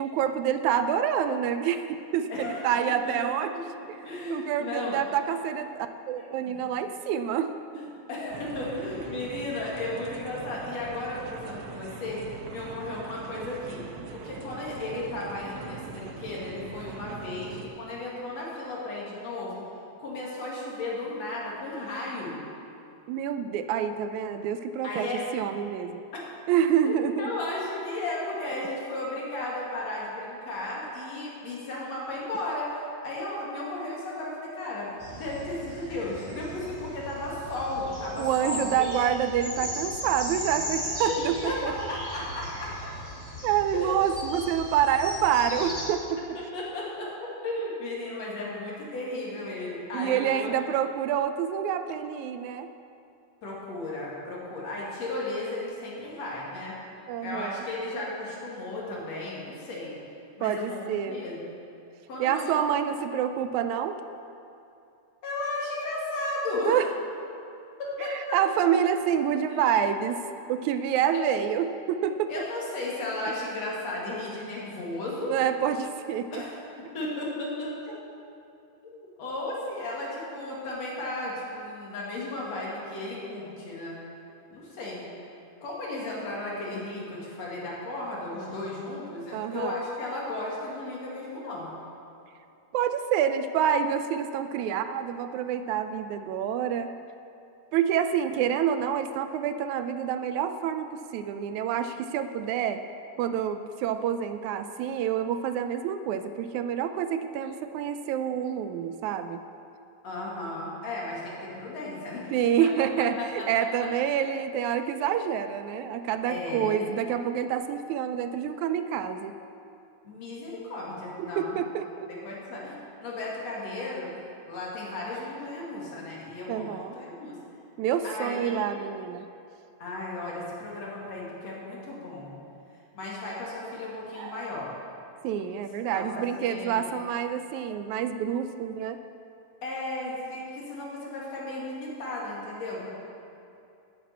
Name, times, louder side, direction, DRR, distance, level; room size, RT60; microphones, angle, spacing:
voice 1, 0.0-3.5 4.3-7.5 23.1-26.0 26.5-27.3 38.2-41.7 43.4-46.4 49.9-52.7 57.1-57.6 60.4-61.2 62.2-64.0 66.6-66.9 68.1-70.2 70.5-72.4 75.3-76.4 89.3-89.8 92.7-96.9 97.7-102.8 103.2-109.4 112.3-119.3 121.2-122.1 126.5-127.0 127.8-129.3 134.2-134.5 135.2-139.0, right 9 dB, 80° right, 9 dB, 1.9 m, -27 dB
voice 2, 2.3-3.1 3.5-3.6 4.0-5.0 6.2-6.3 7.8-19.6 20.0-22.4 24.8-25.3 26.1-26.2 26.8-38.9 41.1-41.2 41.4-42.9 43.7-43.9 46.5-50.5 53.4-56.8 57.2-60.0 60.4-61.4 62.1-62.7 65.2-66.8 67.8-68.4 69.5-69.6 72.3-75.4 76.3-77.9 78.9-83.9 84.5-85.0 85.6-91.7 110.0-112.3 112.6-112.7 113.2-113.5 113.8-113.9 116.2-116.9 120.0-121.6 122.1-127.4 128.0-128.6 129.8-132.3 132.9-134.7 135.9-136.9 139.6-142.9, left 2 dB, 60° left, -4 dB, 3.4 m, -35 dB
sound 1, 8.3-17.7, right 5 dB, 65° right, 1.5 m, -42 dB
sound 2, 35.0-45.9, equal, 10° left, 2.5 m, -38 dB
9.5 x 9.5 x 8.3 m, 2.7 s
omnidirectional pair, 3.5 m